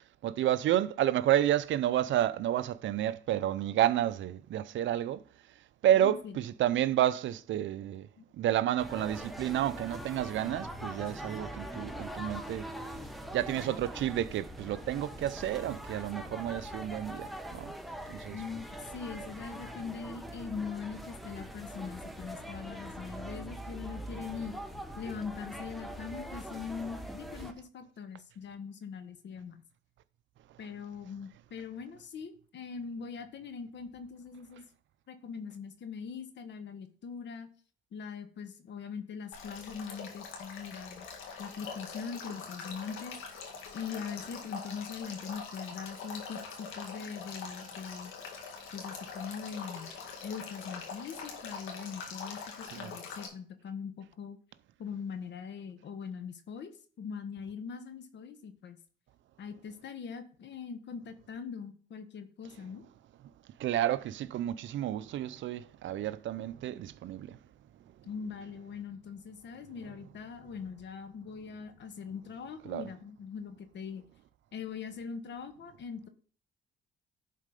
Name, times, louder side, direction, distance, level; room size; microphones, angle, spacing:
voice 1, 0.2-5.2 5.8-8.1 8.4-12.7 13.3-17.7 18.1-18.4 52.7-52.9 63.6-67.4 72.7-72.8, right 12 dB, 70° right, 0.6 m, -30 dB
voice 2, 5.9-6.4 18.3-24.5 25.0-29.6 30.6-34.7 35.1-37.5 37.9-41.1 41.4-43.2 43.7-48.1 48.7-49.9 50.2-54.4 54.8-56.7 57.0-58.8 59.4-62.8 68.0-74.0 74.5-76.1, left 6 dB, 65° left, 1.3 m, -42 dB
sound 1, 8.8-27.5, right 1 dB, ahead, 1.1 m, -43 dB
Male speech man speaking / Stream / Trickle dribble, 39.3-53.3, left 5 dB, 85° left, 2.1 m, -43 dB
11.0 x 4.2 x 5.2 m
cardioid pair, 90°, 20 cm